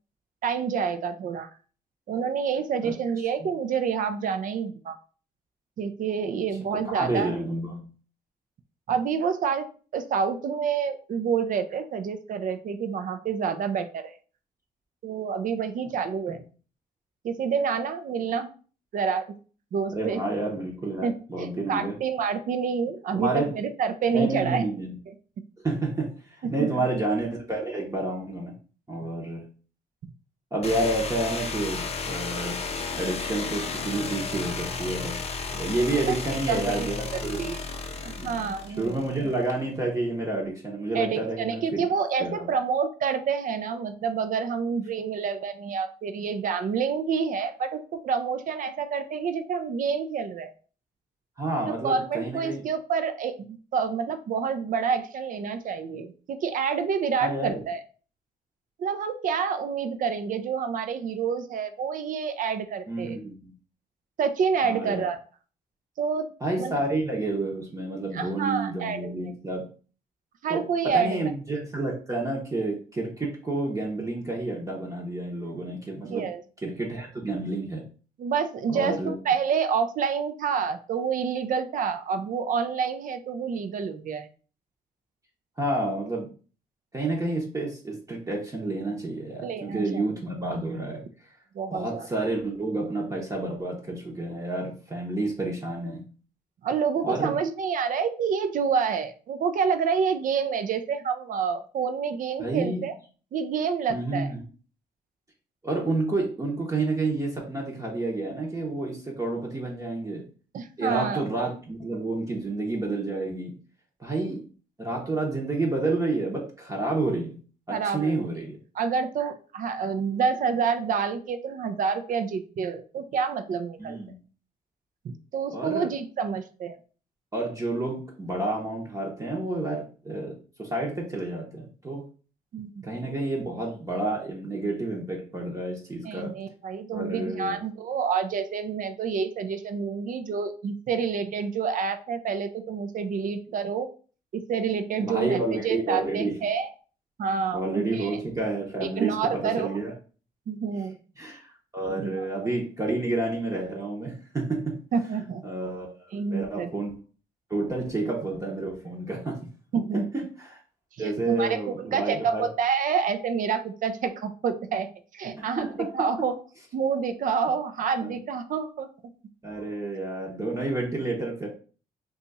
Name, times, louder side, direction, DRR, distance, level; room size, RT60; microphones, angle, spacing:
voice 1, 0.4-1.5 2.1-5.0 5.8-7.3 8.9-9.7 9.9-14.1 15.0-16.4 17.2-18.5 18.9-19.3 19.7-20.2 21.0-24.6 25.1-25.2 26.4-26.9 36.1-36.2 36.5-37.6 38.0-39.0 40.9-50.5 51.6-57.8 58.8-63.2 64.2-65.2 66.0-66.3 66.6-66.8 68.1-69.2 70.4-71.2 76.1-76.4 78.2-84.3 89.4-90.1 91.5-92.1 96.6-102.9 103.3-104.3 110.5-111.2 117.7-118.3 118.8-124.0 125.0-126.8 132.5-132.8 136.0-143.9 144.3-146.7 147.2-148.2 149.0-149.8 150.5-151.0 151.9-152.3 154.9-155.4 156.1-156.7 159.7-160.0 161.0-164.9 165.1-166.4 166.7-168.9, right 6 dB, 55° right, 9 dB, 0.5 m, -28 dB
voice 2, 6.9-7.9 16.3-16.4 19.9-22.0 23.1-23.6 24.1-24.9 25.6-26.1 26.4-28.6 28.9-29.5 30.5-32.6 32.9-35.2 35.5-37.5 38.2-38.5 38.8-41.8 42.2-42.5 51.4-52.6 57.2-57.6 62.9-63.5 64.6-65.0 66.4-69.7 70.5-76.3 76.6-77.8 78.7-79.2 85.6-86.3 86.9-91.1 91.7-96.1 97.0-97.4 102.4-102.8 103.9-104.4 105.6-110.3 110.8-113.6 114.0-114.4 114.8-117.4 117.7-118.6 123.8-124.1 125.5-125.9 127.3-132.0 132.8-136.4 136.9-137.6 145.0-146.4 147.5-149.9 151.2-154.8 155.4-155.9 156.3-157.0 157.5-159.5 159.9-160.6 161.0-162.5 165.4-166.1 168.0-168.1 169.4-171.5, right 2 dB, 20° right, -2 dB, 0.8 m, -30 dB
sound 1, 30.6-39.4, left 4 dB, 40° left, 0.5 m, -33 dB
2.8 x 2.4 x 4.0 m, 0.38 s
cardioid pair, 90°, 17 cm